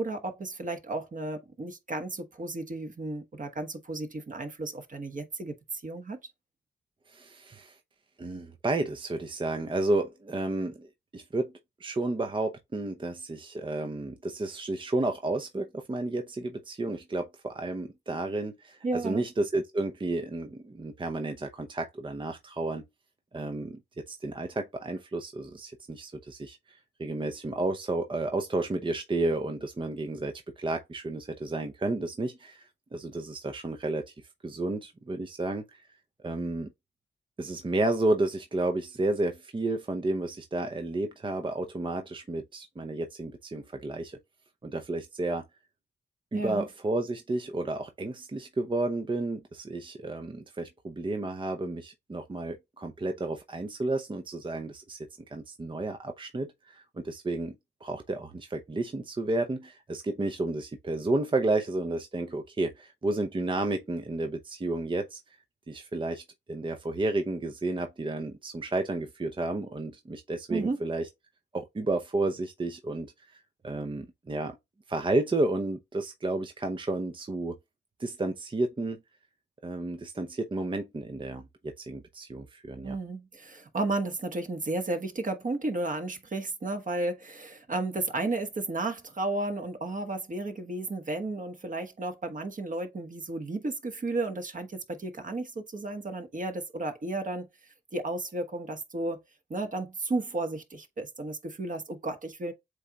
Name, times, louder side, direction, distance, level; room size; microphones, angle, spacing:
voice 1, 0.0-6.2 18.8-19.2 46.3-46.6 70.5-70.8 82.8-97.5 97.9-99.2 99.5-102.5, right 2 dB, 40° right, 1.4 m, -33 dB
voice 2, 7.1-7.8 8.2-11.5 11.8-22.8 23.3-23.8 24.1-34.1 34.4-35.9 36.2-36.7 37.4-44.2 44.6-45.4 46.3-57.6 57.8-65.4 65.7-66.2 66.5-71.1 71.5-73.3 73.6-74.6 74.9-77.5 78.0-79.0 79.6-83.0, right 2 dB, 25° right, 0.8 m, -32 dB
7.8 x 2.8 x 2.3 m
cardioid pair, 65°, 20 cm